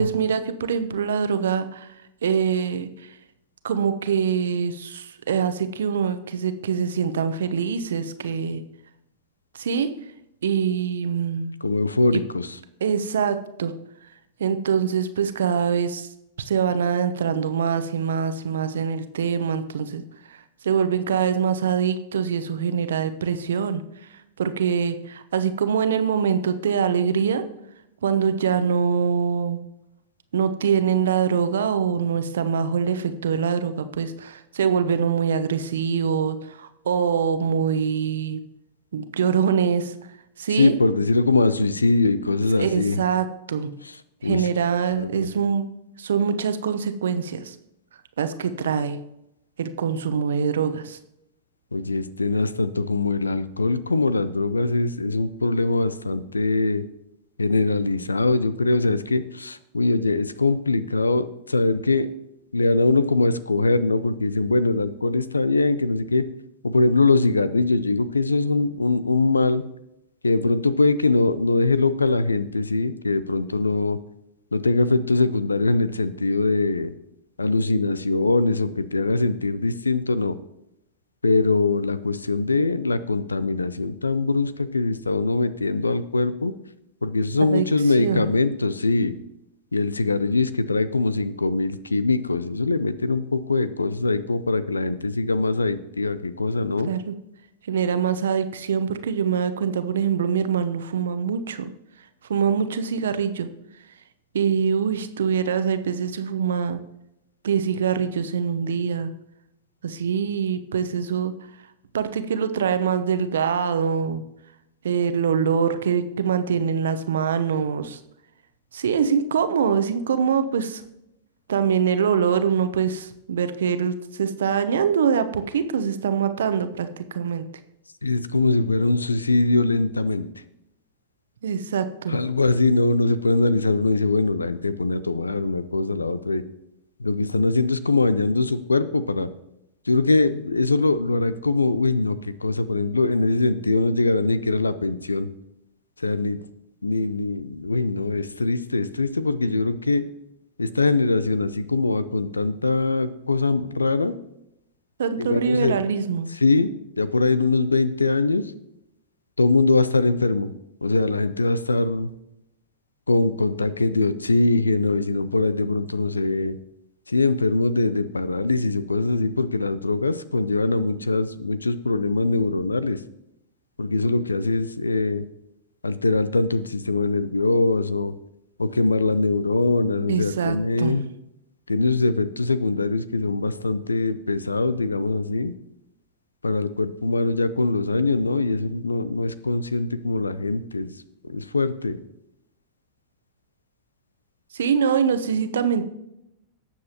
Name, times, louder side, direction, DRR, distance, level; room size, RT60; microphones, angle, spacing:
voice 1, 0.0-1.9 2.2-3.1 3.6-8.6 9.5-9.9 10.4-11.5 12.1-12.2 12.8-13.7 14.4-16.1 16.4-20.0 20.3-23.8 24.4-27.4 28.0-29.6 30.3-38.4 38.9-39.9 40.4-40.7 42.6-43.7 44.2-45.7 46.0-47.5 48.2-49.0 49.6-51.0 87.5-87.7 88.0-88.3 96.8-97.1 97.7-101.7 102.3-103.5 104.3-106.8 107.4-109.1 109.8-111.3 111.9-114.2 114.8-118.0 118.7-120.8 121.5-127.4 131.4-132.2 155.0-156.3 180.1-181.0 194.5-195.8, right 7 dB, 70° right, 10 dB, 0.9 m, -24 dB
voice 2, 11.6-12.6 40.5-43.0 44.2-44.5 44.9-45.2 51.7-56.8 57.4-62.1 62.5-66.3 66.6-69.6 70.2-74.0 74.5-76.9 77.4-80.4 81.2-86.5 87.0-89.1 89.7-96.9 128.0-130.3 132.1-136.4 137.0-139.3 139.9-145.3 146.0-146.4 146.8-150.0 150.6-154.1 155.2-155.8 156.4-156.7 157.0-158.4 159.4-160.5 160.8-162.1 163.1-166.6 167.1-173.0 173.8-175.2 175.8-178.1 178.6-181.0 181.7-185.5 186.4-190.9 191.3-192.0, left 3 dB, 85° left, 15 dB, 0.6 m, -22 dB
18.5 x 7.3 x 3.0 m, 0.84 s
figure-of-eight pair, 95°, 0 cm